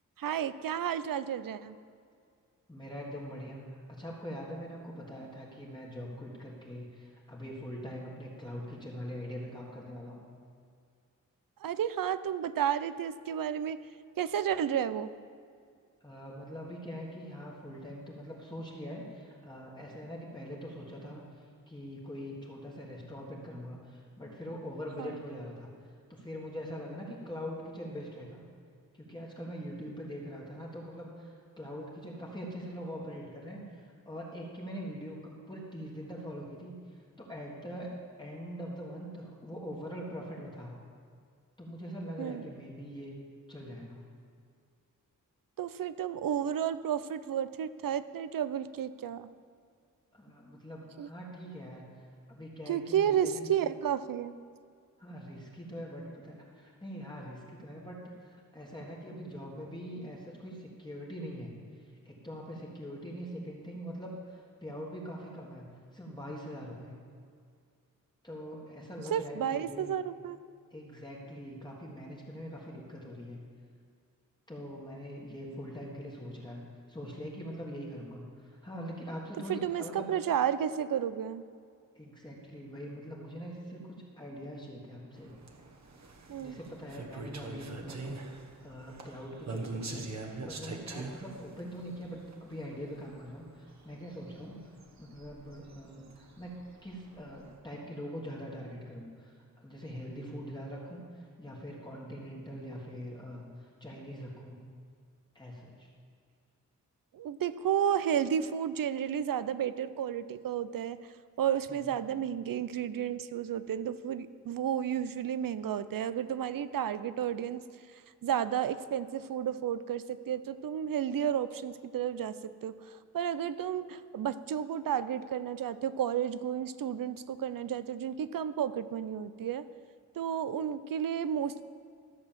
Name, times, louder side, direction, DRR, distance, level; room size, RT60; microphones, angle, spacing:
voice 1, 0.2-1.8 11.6-13.8 14.2-15.1 25.0-25.2 42.2-42.4 45.6-49.3 51.0-51.1 52.7-54.3 69.1-70.4 79.5-81.4 86.3-86.6 107.1-111.0 111.4-117.6 118.2-129.7 130.2-131.6, right 9 dB, 85° right, 14 dB, 0.6 m, -32 dB
voice 2, 2.7-10.2 16.0-21.2 21.7-25.7 26.1-28.4 28.9-35.2 35.5-37.9 38.2-40.7 41.6-43.1 43.5-44.0 50.1-53.5 55.0-67.0 68.2-69.9 70.7-73.4 74.5-76.6 76.9-80.1 81.9-85.3 86.4-88.2 88.6-94.7 95.0-96.5 96.8-104.6 105.3-105.9 111.7-111.9, equal, 15° left, -4 dB, 1.5 m, -43 dB
sound 1, 85.2-97.6, right 3 dB, 55° right, 1.2 m, -44 dB
13.5 x 6.2 x 7.4 m, 2.2 s
wide cardioid pair, 170°, 33 cm